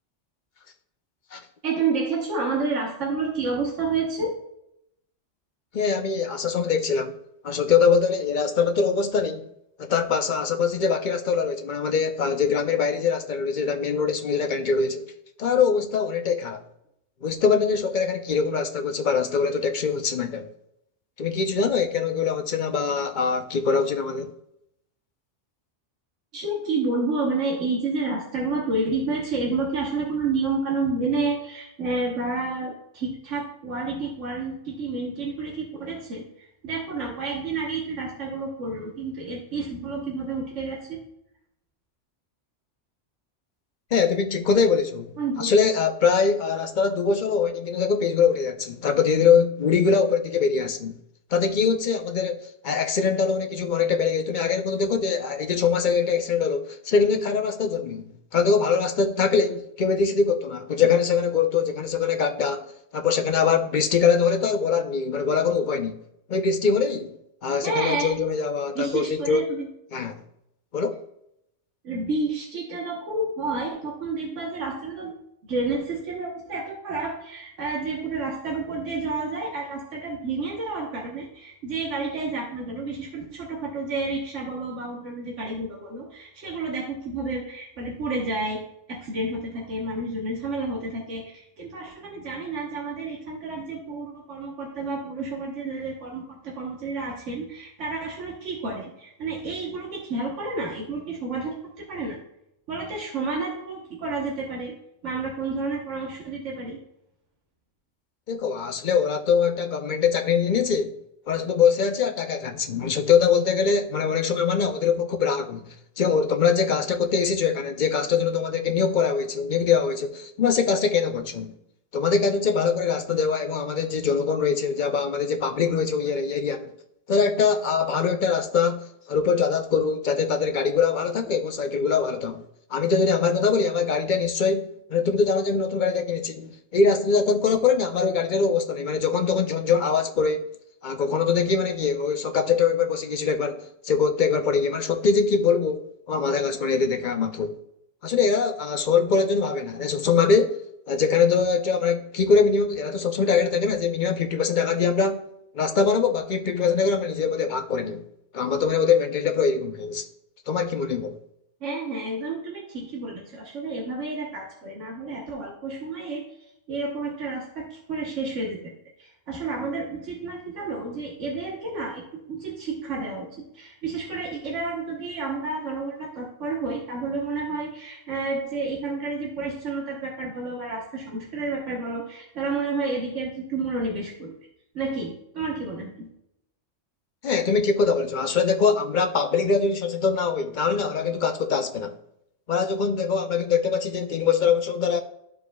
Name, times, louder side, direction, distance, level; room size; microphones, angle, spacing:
voice 1, 1.6-4.3 26.3-41.0 45.2-45.5 67.6-68.2 68.7-69.7 71.8-75.1 75.4-88.6 88.9-102.2 102.7-104.7 105.0-106.8 161.6-166.2 166.7-168.7 169.0-172.0 172.3-173.3 173.5-184.3 184.7-186.1, right 3 dB, 85° right, 1.5 m, -30 dB
voice 2, 5.7-7.2 7.4-9.5 9.8-15.0 15.4-16.6 17.2-20.5 21.2-24.3 43.9-45.1 45.4-50.9 51.3-52.4 52.6-62.6 62.9-66.0 66.3-67.1 67.4-69.4 69.9-70.2 70.7-71.0 108.3-110.9 111.3-115.7 116.0-121.5 121.9-126.7 127.1-132.5 132.7-140.4 140.8-147.5 148.0-150.6 150.9-155.2 155.5-158.0 158.3-160.1 160.5-161.2 187.2-191.9 192.5-195.0, left 5 dB, 50° left, 0.7 m, -23 dB
13.5 x 4.9 x 2.3 m
omnidirectional pair, 1.2 m